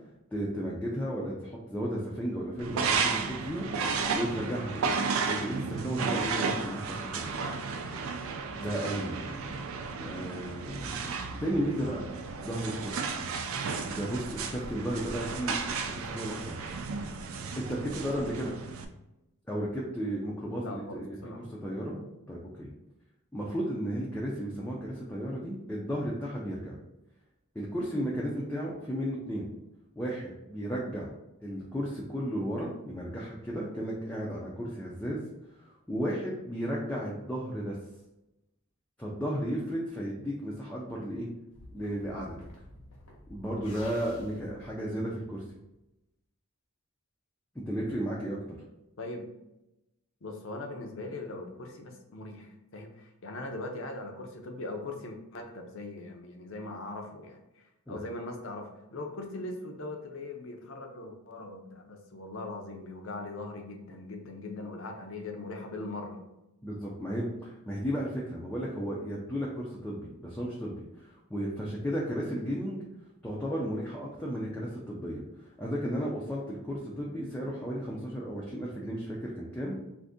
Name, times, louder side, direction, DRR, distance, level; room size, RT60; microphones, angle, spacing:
voice 1, 0.3-3.7 4.1-4.9 5.2-7.4 8.5-9.3 10.0-11.1 11.4-12.1 12.4-13.0 13.9-15.6 15.9-16.6 17.6-18.5 19.5-22.7 23.3-26.8 27.6-29.5 30.0-31.2 31.4-35.3 35.6-37.8 39.0-41.3 41.7-42.4 43.3-45.4 47.6-48.4 57.9-58.0 66.6-72.8 73.2-75.2 75.6-79.8, equal, 5° left, -5 dB, 0.4 m, -34 dB
sound 1, 2.6-18.8, right 5 dB, 65° right, 0.4 m, -33 dB
voice 2, 20.5-21.4 49.0-49.3 50.2-66.2, left 2 dB, 60° left, 3 dB, 0.5 m, -40 dB
sound 2, 41.5-45.7, left 1 dB, 80° left, 1.0 m, -51 dB
2.6 x 2.5 x 3.6 m, 0.92 s
head